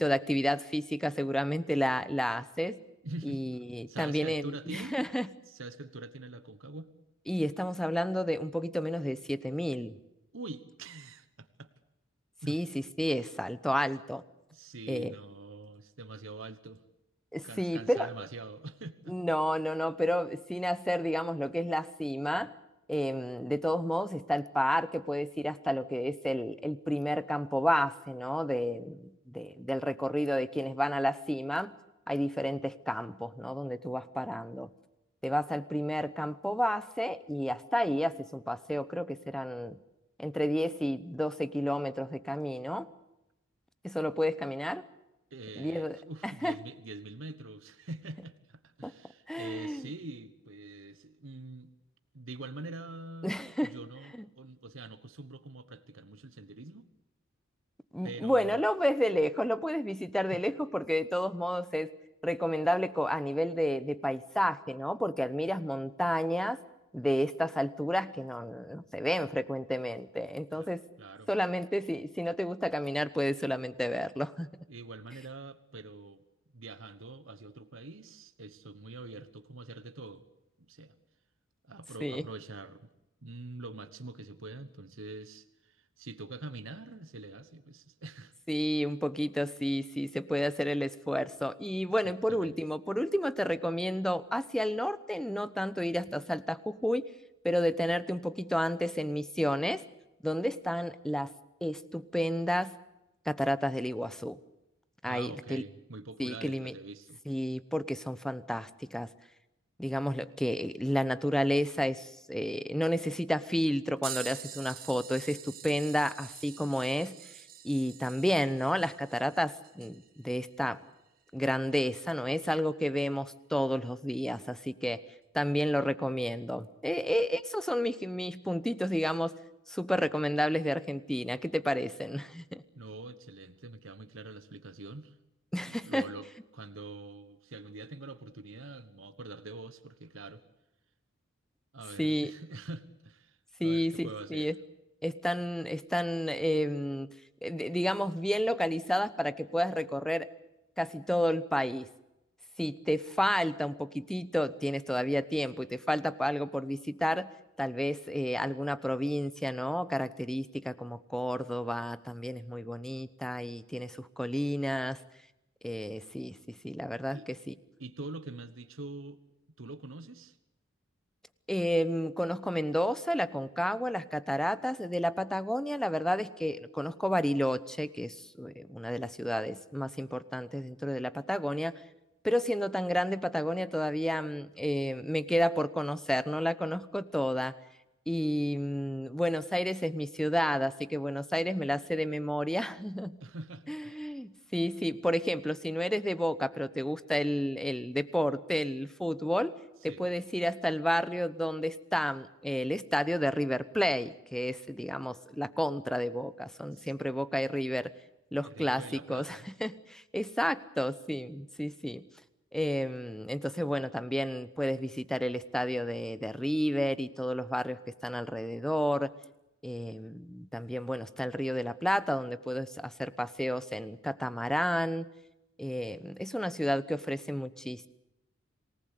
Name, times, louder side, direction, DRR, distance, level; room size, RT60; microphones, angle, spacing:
voice 1, 0.0-2.8 3.2-5.3 7.3-10.0 12.5-12.7 13.0-14.2 14.9-15.1 17.3-18.1 19.1-22.5 22.9-31.7 32.1-34.7 35.2-39.8 40.2-42.9 43.8-44.8 45.6-46.0 46.2-46.6 48.8-48.9 49.3-49.9 53.2-53.7 54.2-54.3 57.9-61.9 62.2-66.6 66.9-70.8 71.3-74.5 82.0-82.2 88.5-97.1 97.4-99.8 100.2-101.3 101.6-102.7 103.3-104.4 105.0-105.6 106.2-106.7 107.3-109.1 109.8-117.1 117.6-120.8 121.3-125.0 125.3-129.3 129.7-132.6 135.5-136.1 142.0-142.3 143.6-144.5 145.0-147.1 147.4-150.3 150.8-151.9 152.6-157.3 157.6-165.0 165.6-166.4 166.6-167.2 167.5-167.6 171.5-181.7 182.2-187.5 188.1-193.2 193.7-199.6 199.8-207.9 208.3-208.8 209.1-212.0 212.5-219.1 219.6-225.1 225.6-227.9, equal, 5° left, 14 dB, 0.8 m, -31 dB
voice 2, 3.0-3.4 3.9-5.0 5.5-6.9 10.3-11.7 12.4-12.6 14.5-16.8 17.4-19.2 45.3-51.7 52.1-53.3 53.6-56.9 58.0-58.7 60.3-60.4 70.5-70.7 71.0-71.3 74.7-76.2 76.5-80.2 80.6-80.9 81.6-82.9 83.2-88.3 92.0-92.6 105.1-107.2 132.7-135.1 135.7-136.3 136.5-140.4 141.7-144.5 167.1-167.3 167.8-169.2 169.6-170.4 193.2-194.0 199.9-200.1 206.7-206.9 208.4-209.5, right 2 dB, 80° right, 12 dB, 1.2 m, -44 dB
sound 1, 114.0-122.2 123.0-123.1 125.4-125.5 126.5-126.7 127.7-127.8, right 12 dB, 45° right, 1.4 m, -46 dB
27.0 x 19.0 x 8.4 m, 0.90 s
head